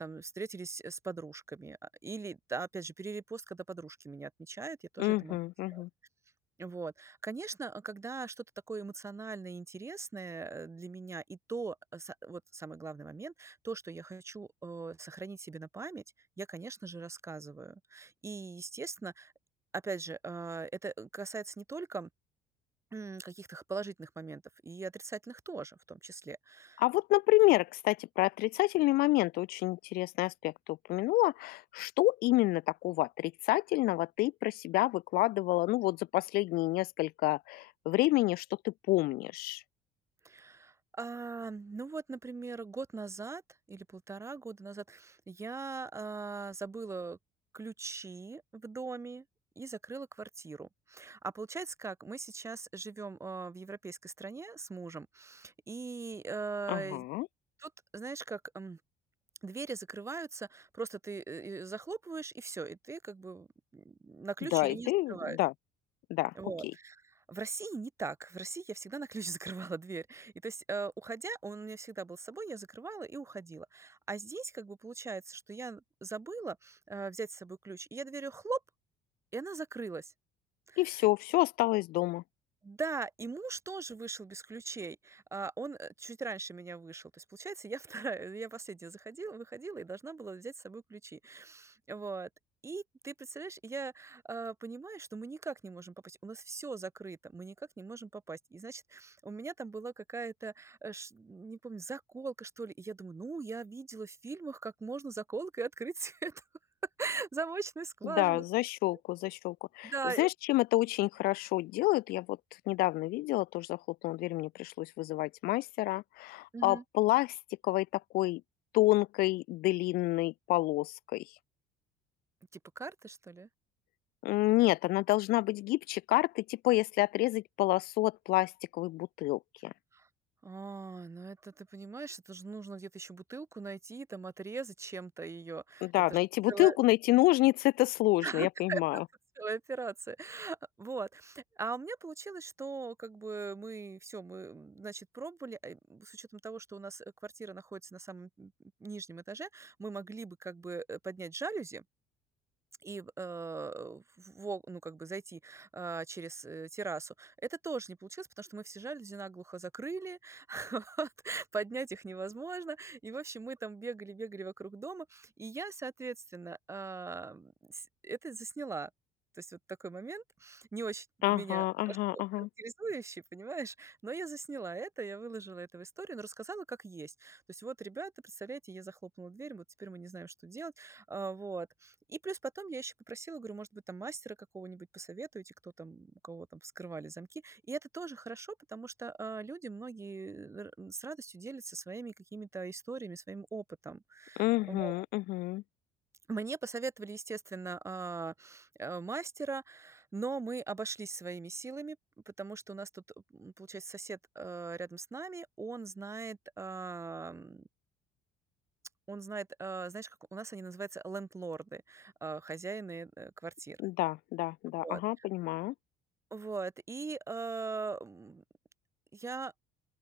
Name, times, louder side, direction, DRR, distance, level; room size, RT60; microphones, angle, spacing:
voice 1, 0.0-1.8 2.0-5.4 5.7-5.8 6.6-16.0 16.4-19.3 19.7-22.1 22.9-26.8 40.2-43.4 43.7-47.2 47.5-49.2 49.6-57.0 57.6-58.8 59.4-63.5 63.7-65.4 66.3-78.6 79.3-80.1 80.7-81.1 82.6-92.3 92.6-106.4 107.0-108.4 109.8-110.3 116.5-116.8 122.7-123.5 129.9-130.1 130.4-136.2 136.5-136.8 138.2-139.0 139.4-148.5 148.8-151.8 152.8-168.9 169.4-195.0 196.3-202.0 202.3-203.0 203.3-207.6 209.1-213.8 214.8-215.3 216.3-218.4 219.1-219.5, right 4 dB, 15° right, 4.7 m, -41 dB
voice 2, 5.0-5.9 26.8-39.6 56.7-57.3 64.5-65.5 66.1-66.3 80.8-82.2 108.2-109.9 110.2-112.4 112.7-117.4 117.6-118.4 118.7-121.2 124.2-129.7 135.8-139.0 171.2-172.5 194.4-195.6 213.8-215.7, left 18 dB, 65° left, 2.0 m, -29 dB
open air
cardioid pair, 155°, 16 cm